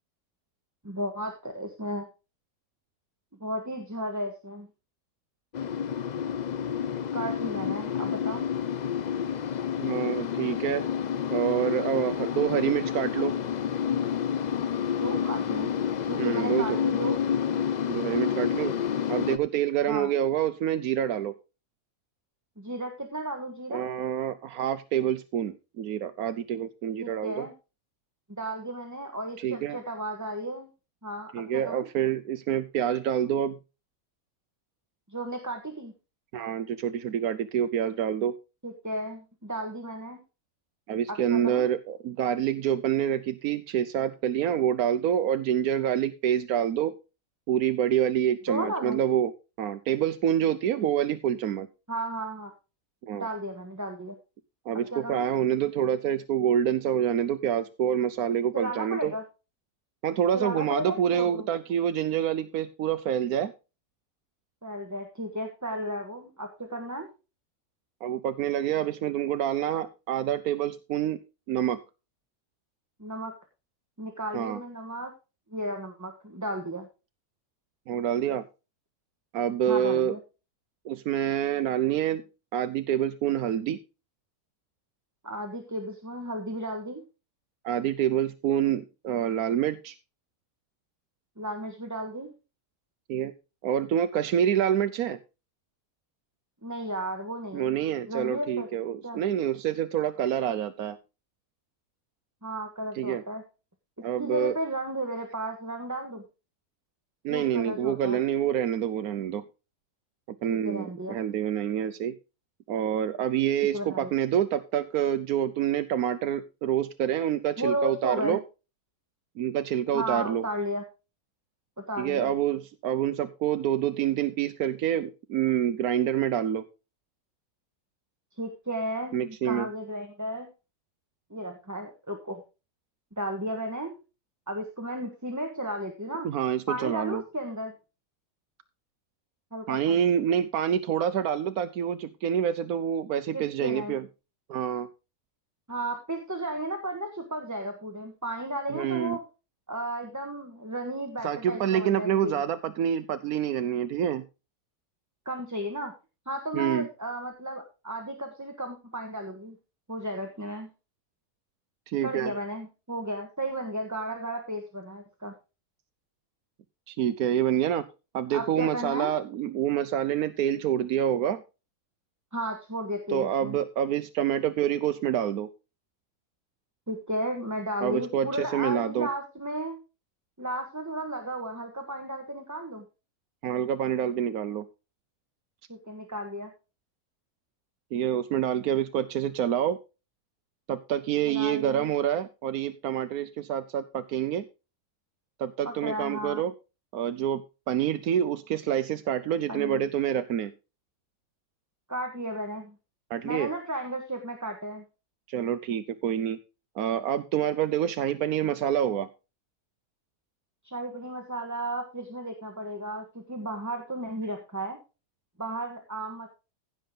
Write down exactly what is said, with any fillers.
बहुत इसमें, बहुत ही झर है इसमें। काट दी मैंने, अब बताओ। हम्म, ठीक है। और अ, दो हरी मिर्च काट लो। दो काटूं? ठीक है, हम्म, मैंने दो तो, काट दी दो। दो हरी मिर्च काट लो। अब देखो तेल गरम हो हाँ। गया होगा, उसमें जीरा डालो। जीरा कितना डालूं जीरा? हाफ टेबल स्पून जीरा, आधी टेबल स्पून जीरा ठीक डाल है, दो। डाल दी मैंने, और ये ठीक चट है। चट आवाज आ रही है। हाँ, अब ठीक क्या है, अब करूँ? फिर इसमें प्याज डाल दो अब। जो हमने काटी थी? हाँ, जो छोटी छोटी काटी थी वो प्याज डाल दो। ठीक है, डाल दी मैंने। अब इसके अब क्या करूँ? अंदर गार्लिक जो अपन ने रखी थी छः सात कलियां वो डाल दो, और जिंजर गार्लिक पेस्ट डाल दो। पूरी बड़ी वाली एक दोनों चम्मच, डालूं? मतलब वो, हाँ टेबल स्पून जो होती है वो वाली फुल चम्मच। हाँ हाँ हाँ, हाँ। डाल दिया मैंने, डाल दिया। अब अब क्या इसको करूँ? फ्राई होने दो, थोड़ा सा इसको गोल्डन सा हो जाने दो, प्याज को और मसाले को पक चलाना जाने दो। पड़ेगा? हाँ, थोड़ा सा चलाना घुमा दो पड़ेगा पूरे इसको? को, ताकि वो जिंजर गार्लिक पेस्ट पूरा फैल जाए। फैल गया, ठीक है, फैल रहा है वो। अब क्या करना है? अब वो पकने लगे, अब इसमें तुमको डालना है आधा टेबल स्पून नमक। नमक निकाल रही हूँ हाँ, मैं, नमक। ये रहा नमक, डाल दिया। वो डाल दिया। अब हाँ, डाल दिया। उसमें डालनी है आधी टेबल स्पून हल्दी। आधी टेबल स्पून हल्दी भी डाल दी। आधी टेबल स्पून अ, लाल मिर्च। लाल मिर्च भी डाल दी। ठीक है, और तुम्हें कश्मीरी लाल मिर्च है? नहीं यार, वो नहीं वो है। नहीं है, चलो रंगीन ठीक है, मिर्च उस क्या? नहीं नहीं, उससे सिर्फ थोड़ा कलर आ जाता है। हाँ, कलर ठीक तो है। होता है। इसकी अब जगह पे रंग है मेरे पास, रंग डाल दूँ? नहीं फूड नहीं कलर नहीं, जो वो होता कलर है। नहीं, वो रहने दो, वो रहने दो। अपन ठीक है, रहने दिया। हेल्दी बनाएंगे ऐसे ही। और अब ये ठीक है, इसको बना दी। पकने दो तब तक। जो तुमने टमाटर रोस्ट करे हैं उनका वो छिलका रोस्ट हो उतार लो। गए। उनका छिलका उतार हाँ, लो। उतार लिया। ठीक उतार है, लिया। अब उस अब उन सबको दो दो तीन तीन पीस करके ग्राइंडर में डाल लो, ठीक है। मिक्सी में। कहाँ गया ग्राइंडर? ये रखा है, रुको। डाल दिया मैंने। अब इसको मैं मिक्सी में चला लेती हूँ ना। हाँ, इसको पानी चला लो। डालूं उसके अंदर? हल्का पानी, सा। नहीं पानी थोड़ा सा डाल लो ताकि वो चिपके नहीं, वैसे तो वो वैसे ही पिस चिपके जाएंगे फिर। जाए। हाँ। हाँ, पिस तो जाएंगे ना, पर ना चिपक जाएगा पूरे। पानी डालेंगे तो वो हम्म। अ, एकदम रनी बैटर ताकि ऊपर, टाइप का लेकिन बन अपने को जाएंगे। ज्यादा पतली पतली नहीं करनी है, ठीक है। कम चाहिए ना? हाँ, तो मैं हम्म। अ, मतलब आधे कप से भी कम पानी डालूंगी। हो जाएगा इतने में। ठीक कर है। दिया मैंने। हो गया, सही बन गया, गाढ़ा गाढ़ा पेस्ट बना है इसका। ठीक है, ये बन गया ना। अब देखो अब वो क्या करना मसाला, है? वो मसाले ने तेल छोड़ दिया होगा। हाँ, छोड़ दिया तो तेल अब इसने। अब इस टमाटो प्योरी को उसमें डाल दो। ठीक है, मैं डाल अब रही हूँ इसको अच्छे थोड़ा, से मिला अभी दो। लास्ट में। लास्ट में थोड़ा लगा हुआ है, हल्का पानी डाल के निकाल दो। हाँ, हल्का पानी डाल के निकाल लो। ठीक है, निकाल लिया। ठीक है, उसमें डाल के अब इसको अच्छे से चलाओ। तब तक ये चला ये लिया। गर्म हो रहा है और ये टमाटर इसके साथ साथ पकेंगे। तब तक तुम पक एक रहा है, काम करो, हाँ। अ, जो पनीर थी उसके स्लाइसेस काट लो, जितने पनीर बड़े तुम्हें रखने। काट लिया मैंने। काट लिए? मैंने ना ट्रायंगल शेप में काटे हैं। चलो ठीक है, कोई नहीं। अ, अब तुम्हारे पास देखो शाही पनीर मसाला होगा। शाही पनीर मसाला फ्रिज में देखना पड़ेगा, क्योंकि बाहर तो नहीं रखा है। बाहर आम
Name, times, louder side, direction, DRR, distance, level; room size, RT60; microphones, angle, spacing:
voice 1, 0.8-2.1 3.4-4.7 7.1-8.5 15.0-15.7 16.0-17.2 19.9-20.1 22.6-23.9 27.0-27.5 28.4-30.7 31.0-31.9 35.1-35.9 38.6-40.2 41.1-41.6 48.5-49.0 51.9-52.5 53.1-54.1 54.9-55.2 58.5-59.2 60.3-61.5 64.6-67.1 73.0-73.3 74.0-75.1 75.5-76.9 79.7-80.2 85.2-87.0 91.4-92.3 96.6-97.8 98.1-98.7 99.0-99.2 102.4-103.4 104.2-106.2 107.3-108.2 110.5-111.2 113.7-114.1 117.6-118.4 119.9-120.8 121.9-122.3 128.4-130.5 131.3-132.4 133.2-134.0 134.5-136.3 136.7-137.7 139.5-140.0 143.3-144.0 145.7-149.2 149.7-152.4 155.2-155.9 156.3-159.5 159.9-160.7 162.0-165.3 168.3-169.1 172.3-173.6 176.9-179.8 180.4-182.8 185.7-186.5 191.2-191.9 195.6-196.4 199.5-199.8 201.9-202.7 203.2-204.8 210.6-214.8 215.4-216.3, right 1 dB, 10° right, 3 dB, 1.4 m, -34 dB
sound 1, 5.5-19.4, left 8 dB, 75° left, 0.4 m, -29 dB
voice 2, 9.8-10.9 11.3-13.3 16.2-16.8 17.9-18.7 19.1-21.3 23.7-27.5 29.4-29.8 31.3-33.6 36.3-38.3 40.9-46.9 47.5-49.3 49.6-51.7 53.0-53.3 54.7-59.1 60.0-63.5 68.0-71.2 71.5-71.8 74.3-74.6 77.9-78.4 79.3-80.2 80.8-82.2 82.5-83.8 87.6-89.9 93.1-93.3 93.6-95.2 97.5-101.0 102.9-103.2 104.0-104.6 107.2-109.4 110.4-112.1 112.7-118.4 119.4-120.4 122.0-126.6 129.1-129.7 136.2-137.2 139.7-144.0 144.5-144.9 148.7-149.2 151.2-154.2 156.5-156.9 161.9-162.3 166.9-167.8 168.1-171.4 173.1-175.5 177.8-179.1 183.4-184.7 187.9-189.8 190.7-194.4 195.4-196.5 196.9-197.4 197.7-200.5 203.1-203.5 205.3-206.4 206.8-209.1, right 10 dB, 90° right, 10 dB, 1.2 m, -27 dB
15.5 x 6.6 x 3.8 m, 0.30 s
omnidirectional pair, 1.5 m